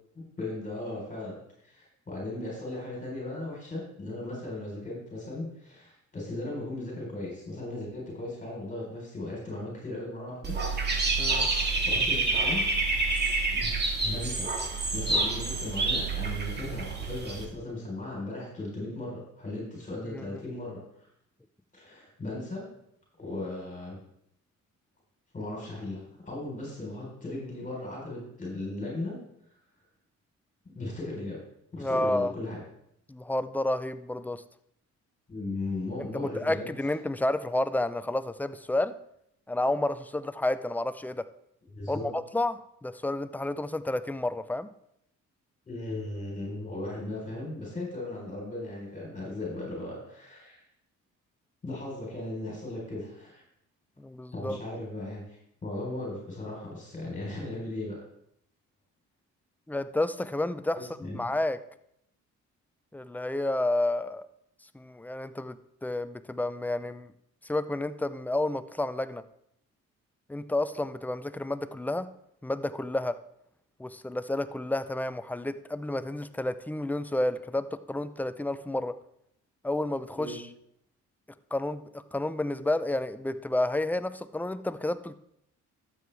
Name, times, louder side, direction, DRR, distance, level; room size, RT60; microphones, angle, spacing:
voice 1, 0.1-1.4 1.6-10.6 11.3-12.6 13.5-13.7 14.0-14.5 14.9-20.8 21.7-22.6 23.2-24.0 25.3-29.2 30.7-31.4 31.7-32.6 35.3-36.7 41.7-42.1 45.7-50.6 51.6-53.4 54.3-57.9 61.0-61.3 80.1-80.4, left 2 dB, 25° left, -3 dB, 4.2 m, -37 dB
Dog / Bird, 10.4-17.5, right 3 dB, 35° right, 1.9 m, -28 dB
voice 2, 11.2-11.5 20.1-20.4 31.8-32.3 33.1-34.4 36.0-39.0 39.5-41.3 41.9-44.7 54.0-54.6 59.7-61.6 62.9-64.3 64.7-67.1 67.4-69.2 70.3-72.1 72.4-73.2 73.8-79.0 79.6-80.4 81.5-85.1, left 1 dB, 5° left, 11 dB, 0.5 m, -30 dB
12.5 x 8.0 x 3.5 m, 0.74 s
cardioid pair, 90°, 30 cm